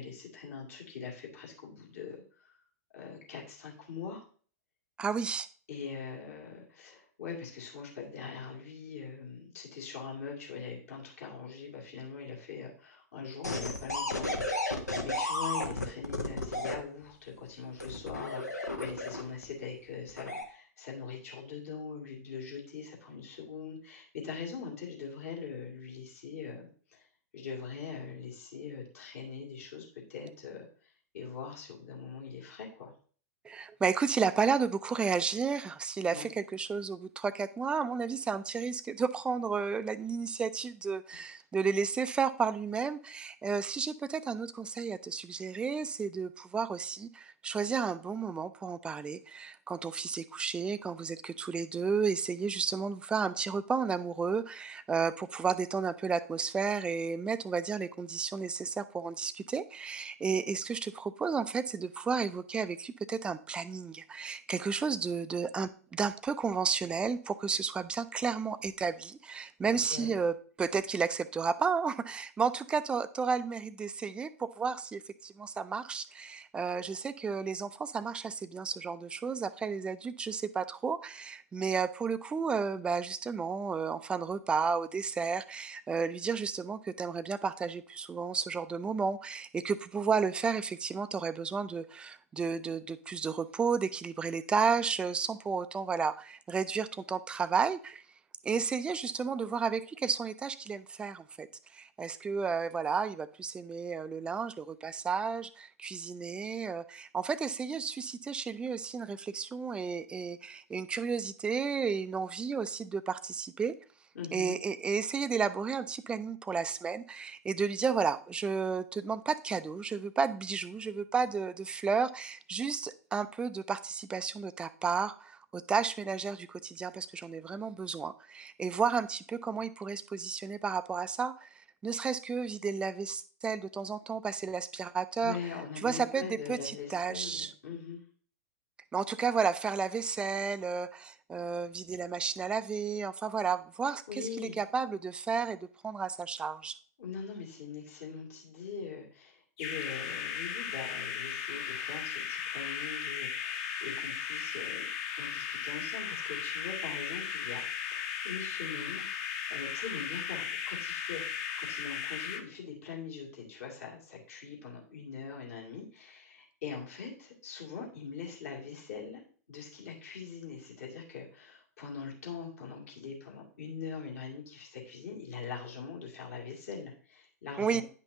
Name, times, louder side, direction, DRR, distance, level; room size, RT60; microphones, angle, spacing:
voice 1, 0.0-2.6 2.9-4.2 5.7-14.7 15.0-27.1 27.3-32.9 36.1-36.3 41.1-41.2 69.8-70.1 114.1-114.6 135.2-138.0 144.1-144.6 147.0-154.9 155.2-159.1 159.5-161.3 161.6-169.2 169.5-177.8, left 6 dB, 60° left, -2 dB, 2.2 m, -42 dB
voice 2, 5.0-5.5 33.4-98.0 98.4-101.5 101.7-113.7 114.3-131.5 131.8-135.4 135.8-137.5 138.9-144.0 144.4-146.8 177.6-177.8, right 5 dB, 10° right, 14 dB, 0.4 m, -32 dB
sound 1, 13.4-16.8 17.8-19.4 20.1-20.4, left 2 dB, 85° left, 1.0 m, -33 dB
sound 2, 149.6-162.4, left 8 dB, 40° left, 0.9 m, -36 dB
9.7 x 5.5 x 2.7 m, 0.43 s
figure-of-eight pair, 100°, 9 cm